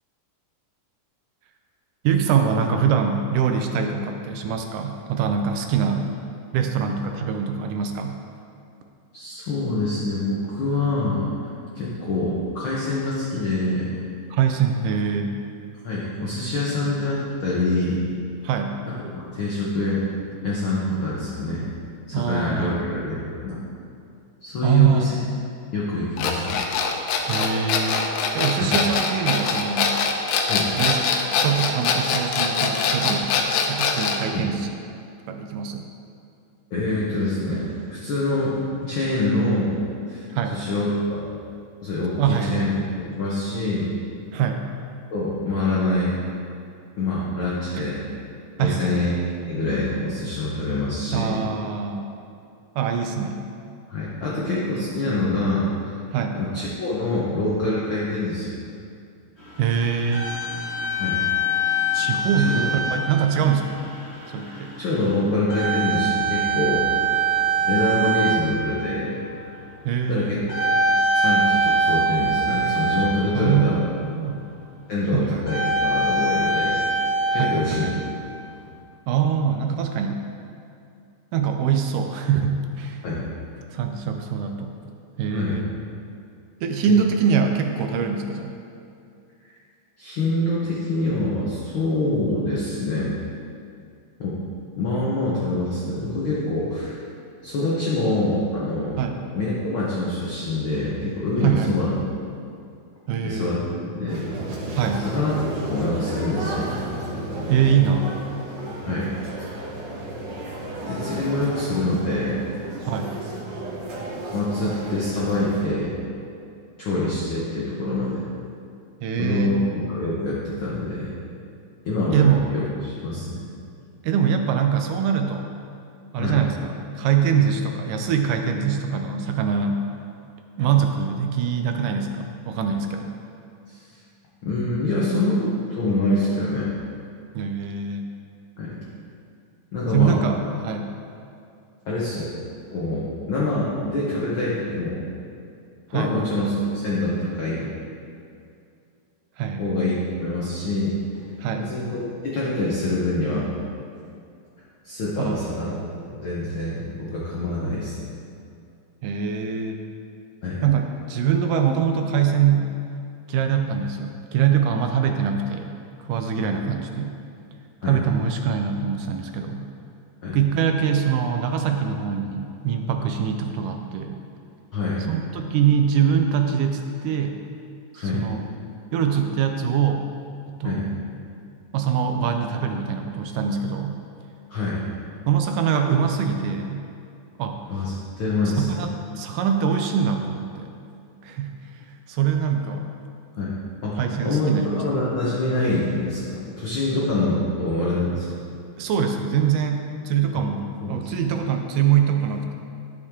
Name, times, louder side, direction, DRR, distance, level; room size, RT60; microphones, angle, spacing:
voice 1, 2.0-6.1 6.5-8.2 14.3-15.3 18.4-18.8 22.1-22.8 24.6-25.1 27.3-28.0 28.3-29.9 30.7-33.3 33.7-34.7 35.3-35.9 40.3-40.6 42.2-42.6 44.3-44.6 47.7-47.8 48.6-48.9 51.1-52.1 52.8-53.3 56.1-56.4 59.6-60.3 61.9-63.8 64.3-64.7 69.9-70.4 73.3-74.4 75.1-75.5 77.3-78.0 79.1-80.2 81.3-83.1 83.7-84.7 85.2-85.7 86.6-88.5 99.0-99.2 101.4-101.8 103.1-103.6 104.8-105.1 107.5-108.1 108.9-109.2 112.9-113.1 119.0-119.5 122.1-122.5 124.0-125.5 126.1-129.8 130.6-133.1 137.3-138.1 139.9-140.9 145.9-146.2 149.4-149.6 151.4-151.7 155.2-155.8 159.0-159.8 160.6-162.7 163.3-165.7 166.0-167.2 167.8-169.7 170.3-174.2 175.1-177.4 177.9-178.5 178.9-180.0 180.5-181.0 181.7-184.0 185.3-186.8 187.4-187.6 188.5-188.9 189.1-190.7 191.2-192.9 194.0-194.8 198.8-202.5, right 7 dB, 80° right, 4 dB, 2.1 m, -23 dB
voice 2, 9.1-11.3 11.7-14.0 15.8-18.1 18.9-20.0 20.4-21.6 22.1-23.6 24.4-25.1 25.7-26.5 28.5-28.7 30.4-30.7 34.3-34.5 36.7-39.8 40.1-40.2 40.5-41.3 41.8-42.7 43.0-43.9 45.1-46.2 47.0-48.0 48.6-49.1 49.5-51.4 53.9-55.9 56.3-58.6 61.0-61.2 62.4-62.6 64.4-66.9 67.7-69.2 70.1-70.7 71.1-73.8 74.9-76.8 77.3-77.9 83.0-83.2 85.3-85.6 90.0-93.1 94.2-94.4 94.8-97.0 97.4-99.0 99.3-101.9 103.2-104.3 105.0-106.6 108.8-109.1 110.8-112.4 114.3-115.9 116.8-118.2 119.2-121.1 121.8-123.4 126.1-126.4 133.7-133.8 134.4-136.7 138.6-138.8 139.7-140.2 141.8-142.3 142.7-145.0 145.9-147.7 149.6-150.9 151.5-153.5 154.8-157.9 160.4-160.6 167.8-168.0 170.2-170.4 174.7-175.0 177.9-178.3 180.6-180.9 184.5-184.8 187.7-188.8 193.4-193.5 193.8-198.3 200.3-200.4 200.8-201.1, left 2 dB, 70° left, -6 dB, 1.2 m, -25 dB
sound 1, 26.2-34.2, left 5 dB, 90° left, 2.5 m, -23 dB
sound 2, 59.4-73.9 75.4-78.7, right 2 dB, 45° left, 0.8 m, -24 dB
sound 3, 104.1-115.7, right 1 dB, 60° right, 1.9 m, -32 dB
11.5 x 6.6 x 3.6 m, 2.5 s
omnidirectional pair, 3.9 m